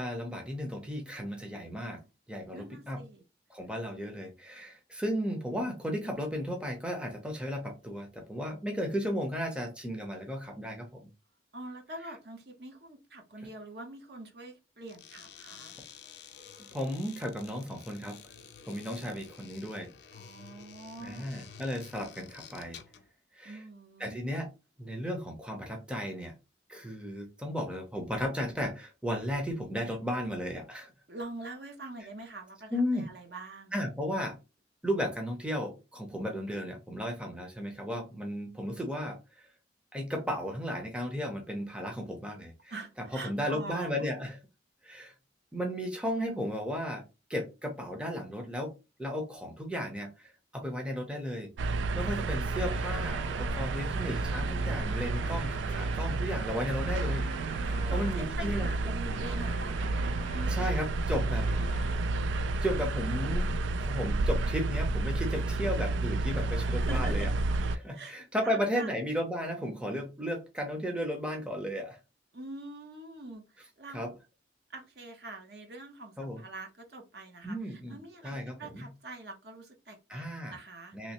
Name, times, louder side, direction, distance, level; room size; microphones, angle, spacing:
voice 1, 0.0-2.0 2.3-3.0 3.5-11.0 16.6-18.3 18.7-19.9 21.0-22.8 23.3-23.6 24.0-24.5 24.8-26.3 26.7-30.9 32.7-33.1 33.7-34.4 34.8-39.5 39.9-42.7 43.1-44.4 44.8-45.1 45.5-47.0 47.3-48.7 49.0-51.5 51.9-57.7 57.9-58.7 59.0-59.2 60.5-61.5 62.6-63.5 63.8-67.3 67.7-72.0 73.9-74.1 76.2-76.4 77.4-78.9 80.1-80.6 80.9-81.1, equal, 5° right, 0.6 m, -35 dB
voice 2, 2.5-3.2 11.5-15.8 18.9-19.3 20.1-21.3 23.4-24.2 31.1-33.8 42.7-44.1 57.6-59.8 60.3-60.7 66.8-67.3 67.9-68.9 72.3-74.1 74.7-81.0, right 2 dB, 60° right, 0.9 m, -44 dB
sound 1, 14.8-23.1, left 7 dB, 65° left, 0.5 m, -51 dB
sound 2, 51.6-67.8, right 2 dB, 80° right, 0.3 m, -30 dB
sound 3, 52.5-56.0 56.8-58.3 59.1-60.8 61.4-62.0, equal, 40° right, 2.0 m, -45 dB
3.1 x 3.0 x 2.9 m
head